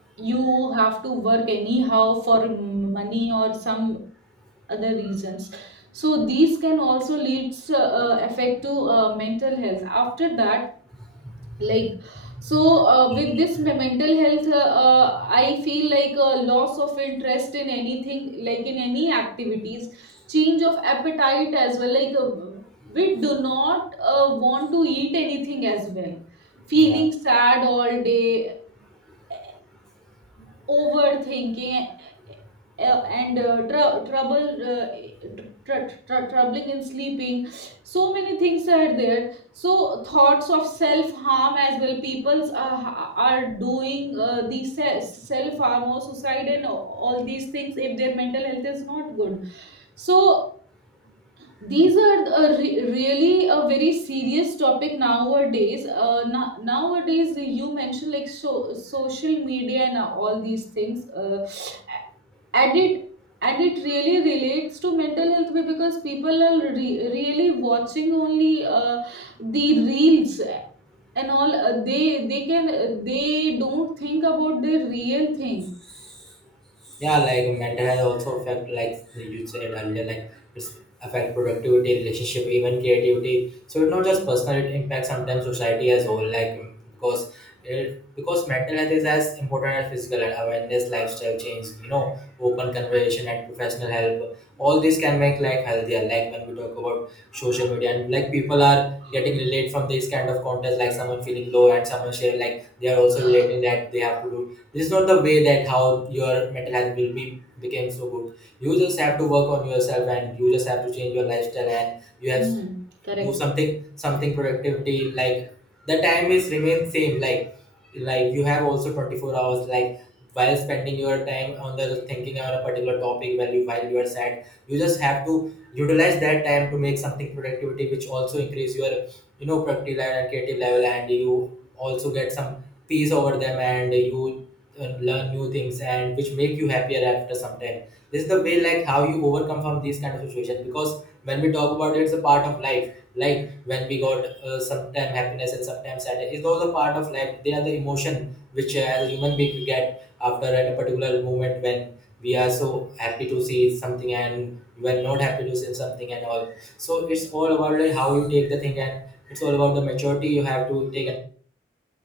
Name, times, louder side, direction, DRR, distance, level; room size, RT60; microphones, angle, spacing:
voice 1, 0.2-4.0 4.7-5.7 5.9-10.6 11.6-19.9 20.3-22.6 22.9-26.2 26.7-28.5 29.3-29.4 30.7-32.1 32.8-39.3 39.6-49.7 50.0-50.4 51.6-62.0 62.5-63.0 63.4-70.6 71.1-75.7 99.0-99.2 100.2-100.3 103.1-103.5 112.3-112.7 113.1-113.3, right 1 dB, 60° right, 2 dB, 3.2 m, -21 dB
voice 2, 77.0-80.2 80.5-80.7 81.0-83.4 83.7-86.7 87.0-92.1 92.4-94.3 94.6-97.0 97.3-104.5 104.7-108.3 108.6-111.9 112.2-112.5 113.2-115.5 115.9-117.4 117.9-119.9 120.4-124.4 124.7-129.0 129.4-131.4 131.8-132.5 132.9-134.4 134.8-137.8 138.1-141.0 141.2-142.9 143.1-148.2 148.5-149.9 150.2-151.9 152.2-154.5 154.8-159.0 159.3-161.2, equal, 5° left, 1 dB, 2.9 m, -23 dB
12.0 x 8.3 x 3.9 m, 0.42 s
head